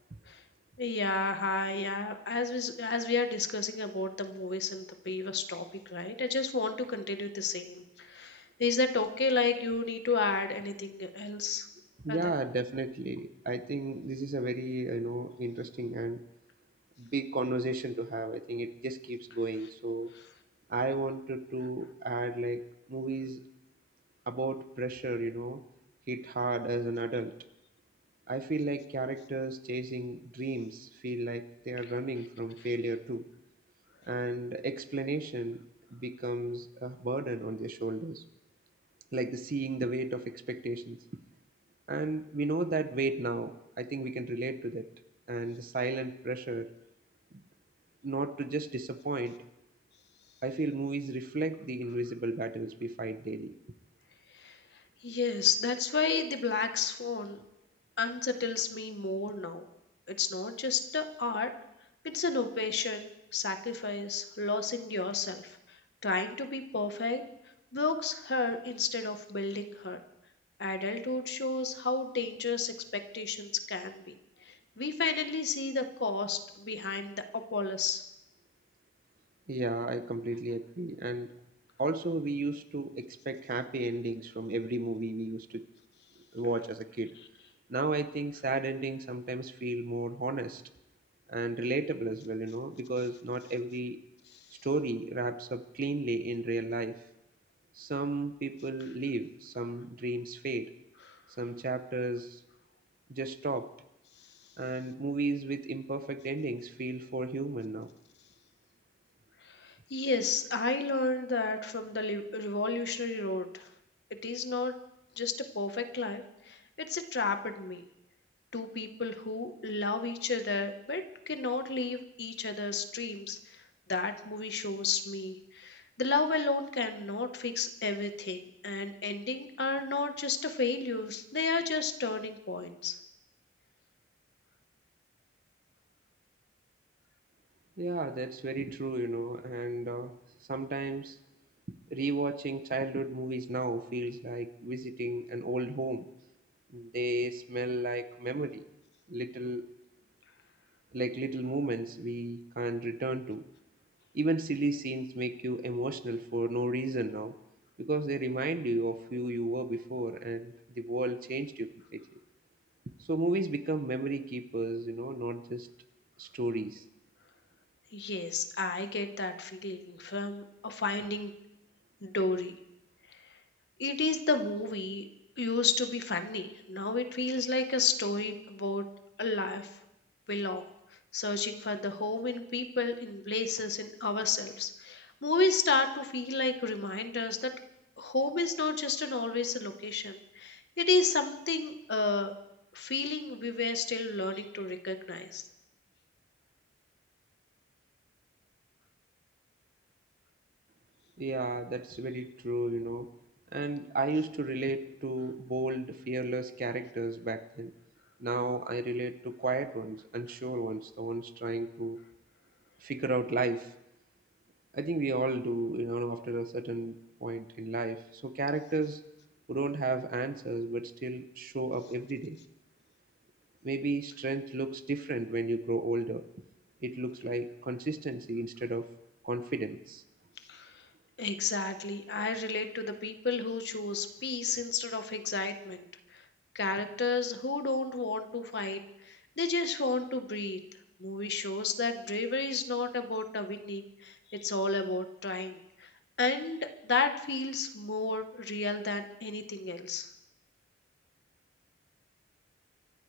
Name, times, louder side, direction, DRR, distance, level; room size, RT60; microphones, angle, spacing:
voice 1, 0.8-11.7 12.1-12.3 54.3-54.6 55.0-57.4 58.0-59.7 60.1-61.5 62.0-65.6 66.0-67.2 67.7-70.0 70.6-74.1 74.5-78.0 109.4-113.7 114.2-114.7 115.2-117.8 118.5-123.4 123.9-132.9 167.9-171.3 172.0-172.6 173.8-175.1 175.4-178.8 179.2-179.7 180.3-180.6 181.1-187.5 188.0-192.3 192.7-195.5 230.5-230.8 231.2-235.9 236.1-236.2 236.5-238.8 239.0-240.6 241.0-245.9 246.2-250.1, left 4 dB, 70° left, 8 dB, 1.2 m, -32 dB
voice 2, 12.0-16.2 17.0-20.1 20.7-22.6 22.9-23.4 24.3-25.6 26.1-27.3 28.3-33.2 34.1-35.6 35.9-38.2 39.1-41.0 41.9-44.9 45.3-46.7 48.0-49.4 50.4-53.5 79.5-81.3 81.8-85.6 86.3-87.1 87.7-90.6 91.3-94.0 94.6-97.0 97.8-100.7 101.4-102.4 103.1-103.7 104.6-107.9 137.8-140.2 140.5-141.2 141.9-146.0 146.7-148.6 149.1-149.6 150.9-153.4 154.1-157.3 157.8-162.0 163.1-165.7 166.2-166.8 201.2-203.1 203.5-207.7 208.2-212.0 212.8-213.7 214.7-217.0 217.2-219.0 219.5-222.4 223.6-226.3 226.8-228.9 229.2-230.0, right 2 dB, 50° right, 11 dB, 0.8 m, -33 dB
24.5 x 14.0 x 3.3 m, 0.87 s
head